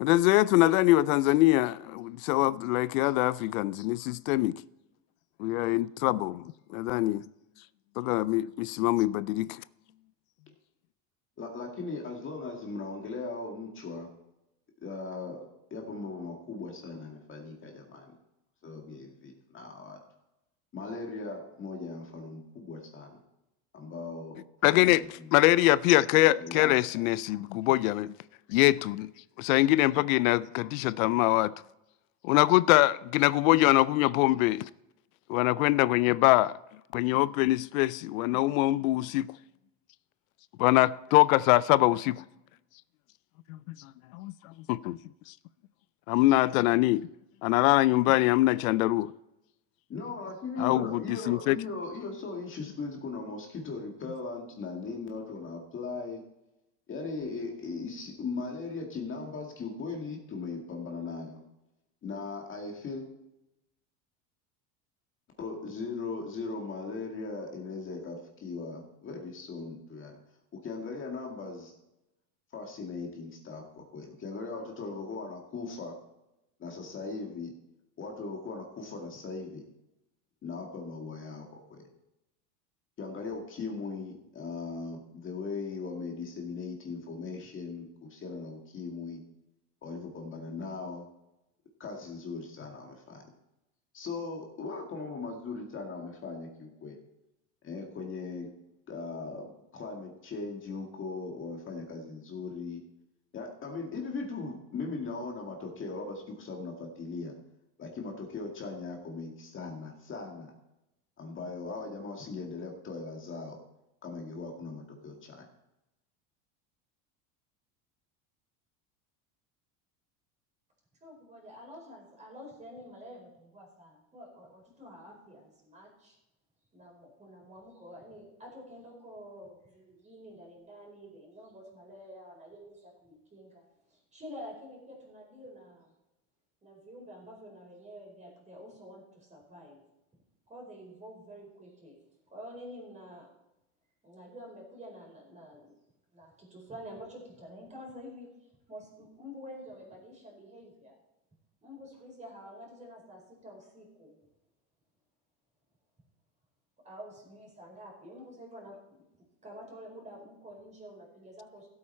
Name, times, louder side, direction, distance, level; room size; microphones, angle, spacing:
voice 1, 0.0-4.5 5.4-7.2 8.0-9.6 24.6-25.0 25.3-28.1 28.5-29.1 29.4-31.5 32.2-34.7 35.3-36.5 36.9-39.3 40.6-42.2 43.5-45.0 46.1-47.1 47.4-49.1 50.6-51.6, left 18 dB, 90° left, 0.5 m, -24 dB
voice 2, 11.4-14.1 14.8-15.4 15.7-18.2 18.6-20.0 20.7-23.2 23.7-24.4 24.7-25.5 26.4-27.0 49.9-56.2 56.9-61.4 62.0-63.0 65.4-70.2 70.5-71.7 72.5-75.9 76.6-77.6 78.0-79.6 80.4-81.8 83.0-89.2 89.8-91.0 91.8-93.2 93.9-97.0 97.6-98.5 98.9-102.8 103.3-107.3 107.8-110.5 111.2-113.6 114.0-115.5, left 4 dB, 30° left, 2.0 m, -39 dB
voice 3, 121.0-126.2 126.7-135.9 136.6-139.8 140.5-142.0 142.3-143.3 144.0-145.7 146.1-148.3 148.7-151.0 151.6-154.2 156.8-159.0 159.4-161.7, equal, 15° right, 4.7 m, -48 dB
15.5 x 8.6 x 4.4 m
supercardioid pair, 135°, 40 cm